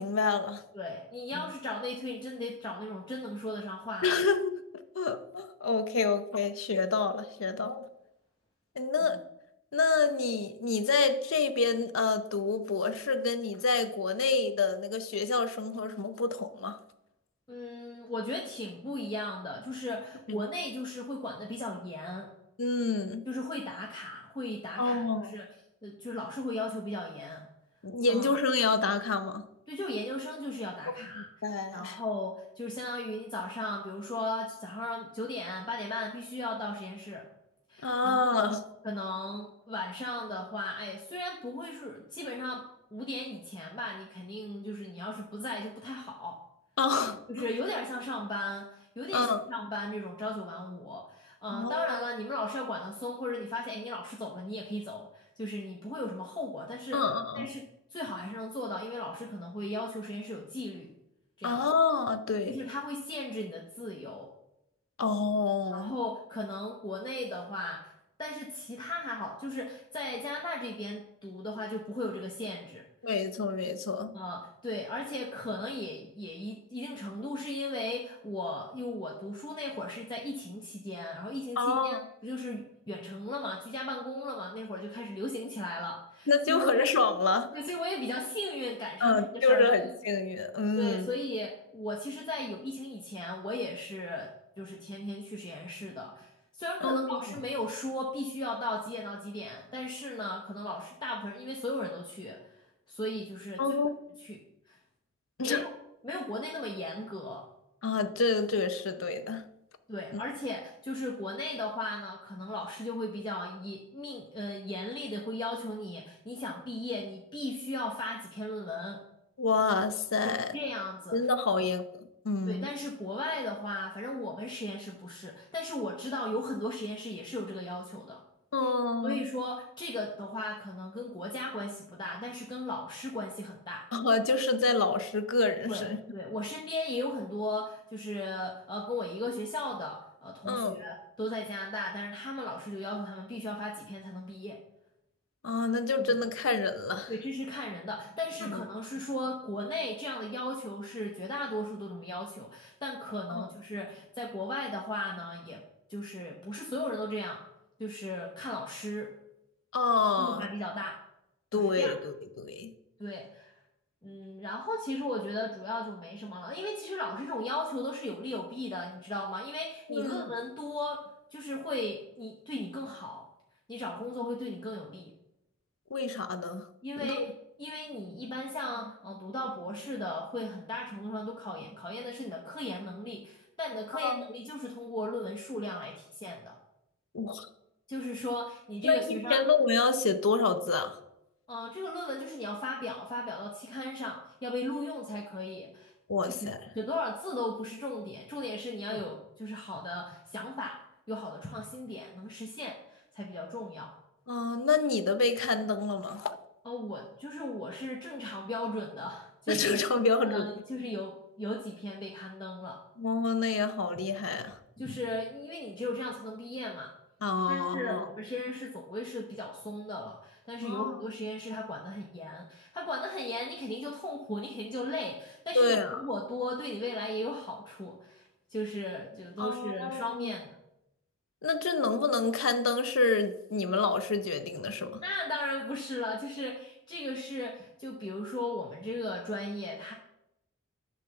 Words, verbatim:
明白了。对，你要是找内推，你真得找那种真能说得上话的。OK OK，学到了，学到了。诶那那你你在这边呃读博士，跟你在国内的那个学校生活有什么不同吗？嗯，我觉得挺不一样的，就是国嗯内就是会管得比较严，就嗯，是会打卡，会打卡，就是哦，呃，就是老师会要求比较严。研究生也要打卡吗？对，就是研究生就是要打卡，然哎，后就是相当于你早上，比如说早上九点八点半必须要到实验室，然后啊，可能晚上的话，哎，虽然不会是基本上五点以前吧，你肯定就是你要是不在就不太好，就哦，是有点像上班，有点像嗯，上班这种朝九晚五。嗯，当然哦，了，你们老师要管得松，或者你发现哎你老师走了，你也可以走，就是你不会有什么后果，但嗯是但是嗯嗯，最好还是能做到，因为老师可能会要求实验室有纪律，这样哦，就是对，他会限制你的自由。然哦，后可能国内的话，但是其他还好，就是在加拿大这边读的话就不会有这个限制。没错没错，呃，对，而且可能也也一一定程度是因为我，因为我读书那会儿是在疫情期间，然后疫情期间哦，不就是远程了嘛，居家办公了嘛，那会儿就开始流行起来了，那就很所以我，爽了，对，所以我也比较幸运赶上这嗯，个就是很事儿。幸运，对，所嗯，以我其实，在有疫情以前，我也是就是天天去实验室的。虽然可能老师没有说必须要到几点到几点，但是呢，可能老师大部分人因为所有人都去，所以就是最好还哦，是去，没有没有国内那么严格。啊，这这个是对的，对，嗯而且就是国内的话呢，可能老师就会比较严命呃严厉的会要求你，你想毕业，你必须要发几篇论文，哇就是这塞，样子。真的好严格，对，但嗯，是国外的话，反正我们实验室不是，但是我知道有很多实验室也是有这个要求的。所以嗯，说这个的话，可能跟国家关系不大，但是跟老师关系很大。啊，就是在老师个人身上，对对，我身边也有很多就是呃跟我一个学校的呃同学嗯，都在加拿大，但是他们老师就要求他们必须要发几篇才能毕业。啊，那就真的看人了，对，这是看人的，但是可嗯能是说国内这样的要求是绝大多数都这么要求，但可能就嗯，是在国外的话呢，也就是不是所有人都这样，就是看老师变化比哦，较大，就是这样。对对对，对，嗯，然后其实我觉得主要就没什么了，因为其实老师这种要求都是有利有弊的，你知道吗？因为你论嗯，文多，就是会你对你更好，你找工作会对你更有利。为啥呢？因那为因为你一般像嗯读到博士的，会很大程度上都考验考验的是你的科研能力，但你的科研能力就是通过论文数量来体现的，哇，就是说你这那一个学生，篇论文要写多少字啊？嗯、这个论文就是你要发表，发表到期刊上，要被录用才可以，就是哇塞，写多少字都不是重点，重点是你要有就是好的想法，有好的创新点，能实现才比较重要。啊，那你的被刊登了吗？哦，我就是我是正常标准的，那就是正常标嗯，准。就是有有几篇被刊登了，哦，那也好厉害啊！就是因为你只有这样才能毕业嘛。但是我们哦，实验室总归是比较松的了，但是有很多哦，实验室它管得很严，它管得很严，你肯定就痛苦，你肯定就累，但是你对啊，成果多，对你未来也有好处，就是就都是双哦，面的。那这能不能刊登是你们老师决定的，是吗？那当然不是了，就是这个是就比如说我们这个专业，它。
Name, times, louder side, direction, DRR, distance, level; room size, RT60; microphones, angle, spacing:
voice 1, 0.0-0.6 4.0-4.6 4.9-7.8 8.8-9.2 9.7-16.8 20.3-20.4 22.6-23.2 24.8-25.3 27.8-29.4 30.9-32.0 37.8-38.6 46.8-47.5 49.1-49.4 51.5-52.0 56.9-57.5 61.4-62.6 65.0-65.9 73.0-74.1 81.6-82.1 86.3-87.5 89.0-91.1 96.8-97.2 103.6-103.9 105.4-105.6 107.8-109.4 110.1-110.2 119.4-120.6 121.1-122.7 128.5-129.2 133.9-136.0 140.4-140.8 145.4-147.1 148.4-148.6 153.3-153.4 159.7-160.5 161.5-162.7 169.9-170.2 175.9-176.7 177.0-177.2 184.0-184.2 187.1-187.5 188.8-191.0 196.1-196.7 198.9-199.0 204.3-206.4 209.5-210.5 213.0-214.6 217.2-218.1 220.6-221.0 225.5-226.0 229.4-230.3 231.4-235.0, left 4 dB, 85° left, 11 dB, 0.7 m, -28 dB
voice 2, 0.7-4.1 17.5-22.3 23.3-25.5 25.8-27.5 28.1-28.3 29.7-31.3 31.7-37.3 37.7-42.7 42.9-46.4 47.3-57.1 57.3-57.6 57.9-60.9 61.4-61.6 62.5-64.3 65.7-67.9 68.2-72.8 74.1-86.7 87.5-89.8 90.8-102.6 102.9-103.8 104.2-104.4 104.7-104.8 105.4-105.7 106.0-107.5 109.9-119.0 120.2-121.2 121.5-121.7 122.4-128.2 128.6-128.7 129.0-133.9 135.7-144.6 146.0-146.1 147.1-155.6 155.9-157.4 157.8-159.1 160.2-161.0 161.5-161.9 163.0-163.6 164.0-173.3 173.7-175.1 176.8-177.3 177.6-186.6 187.9-189.4 191.5-195.9 196.3-196.5 196.7-203.9 206.6-209.9 210.2-212.8 214.8-216.9 217.5-230.5 235.0-239.9, left 1 dB, 20° left, 0 dB, 0.8 m, -37 dB
10.5 x 4.1 x 6.8 m, 0.84 s
head